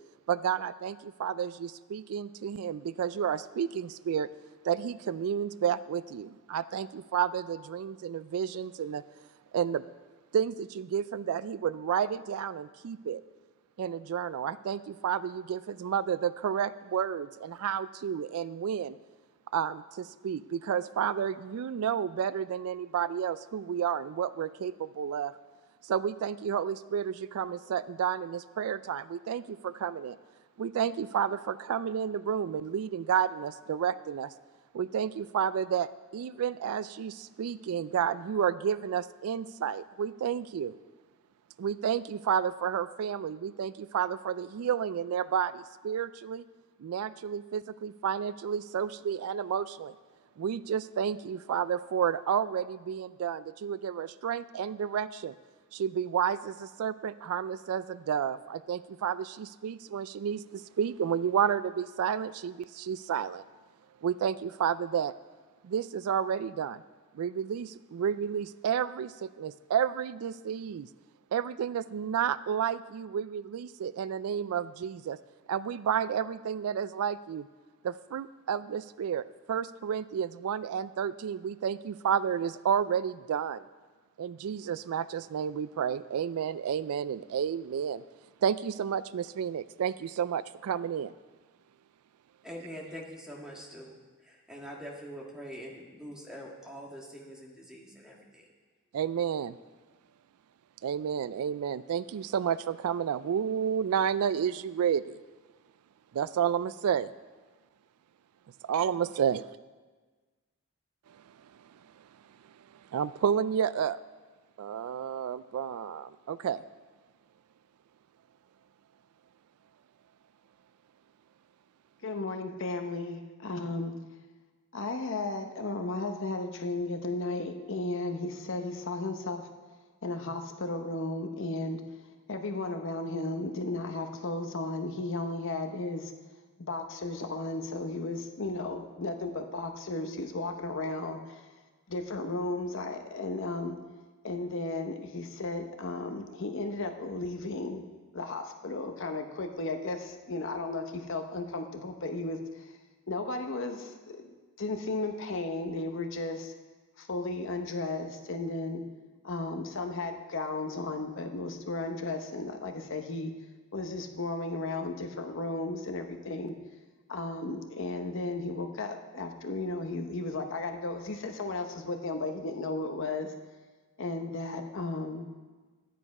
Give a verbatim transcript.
But God, I thank you, Father, as you're speaking to him, because you are a speaking spirit, that he communes back with you. I thank you, Father, the dreams and the visions and the and the things that you give him, that he would write it down and keep it in a journal. I thank you, Father, you give his mother the correct words and how to and when um, to speak. Because, Father, you know better than anybody else who we are and what we're capable of. So we thank you, Holy Spirit, as you come and sit and dine in this prayer time. We thank you for coming in. We thank you, Father, for coming in the room and leading, guiding us, directing us. We thank you, Father, that even as she's speaking, God, you are giving us insight. We thank you. We thank you, Father, for her family. We thank you, Father, for the healing in their body, spiritually, naturally, physically, financially, socially, and emotionally. We just thank you, Father, for it already being done, that you would give her strength and direction. She'd be wise as a serpent, harmless as a dove. I thank you, Father, she speaks when she needs to speak, and when you want her to be silent, she be, she's silent. We thank you, Father, that this is already done. We release, we release every sickness, every disease, everything that's not like you. We release it in the name of Jesus. And we bind everything that is like you. The fruit of the Spirit, First Corinthians one and thirteen. We thank you, Father, it is already done. In Jesus' matchless name we pray. Amen, amen, and amen. Thank you so much, Miss Phoenix. Thank you so much for coming in. Amen. Thank you so much, Stu. And I definitely will pray and loose all the sickness and disease and everything. Amen. Amen. Amen. Thank you so much for coming up. Ooh, Nina, is you ready? That's all I'm going to say. That's all I'm going to say. I'm pulling you up. Uh, bomb. Okay. Good morning, family. Um, I had, or my husband had a dream the other night, and he said he saw himself in a hospital room, and everyone around him did not have clothes on. He only had his boxers on, so he was, you know, nothing but boxers. He was walking around different rooms. I and um, and then he said um, he ended up leaving the hospital kind of quickly. I guess, you know, I don't know if he felt uncomfortable, but he was, nobody was, didn't seem in pain. They were just fully undressed, and then um, some had gowns on, but most were undressed. And like I said, he was just roaming around different rooms and everything. Um, and then he woke up after, you know, he, he was like, I gotta go. He said someone else was with him, but he didn't know who it was. And that, um,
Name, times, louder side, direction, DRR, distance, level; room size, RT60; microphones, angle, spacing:
voice 1, 0.3-4.3 4.6-9.0 9.5-9.8 10.3-13.2 13.8-19.0 19.5-25.3 25.9-30.2 30.6-34.3 34.7-40.7 41.6-46.4 46.8-49.9 50.4-55.3 55.7-63.4 64.0-65.1 65.6-66.8 67.1-70.9 71.3-75.2 75.5-77.5 77.8-83.6 84.2-88.0 88.4-91.1 98.9-99.6 100.8-105.2 106.1-107.1 108.7-109.4 112.9-114.0 114.6-116.6, right 8 dB, 80° right, 17 dB, 0.3 m, -31 dB
voice 2, 92.4-98.4, equal, 5° right, -2 dB, 1.6 m, -44 dB
voice 3, 122.0-124.0 124.7-129.5 130.0-131.8 132.3-136.1 136.6-141.4 141.9-143.8 144.2-147.8 148.1-152.7 153.1-156.5 157.0-158.8 159.2-163.3 163.7-166.5 167.1-173.3 174.0-175.3, left 2 dB, 60° left, 6 dB, 0.8 m, -34 dB
11.5 x 9.4 x 4.8 m, 1.4 s
head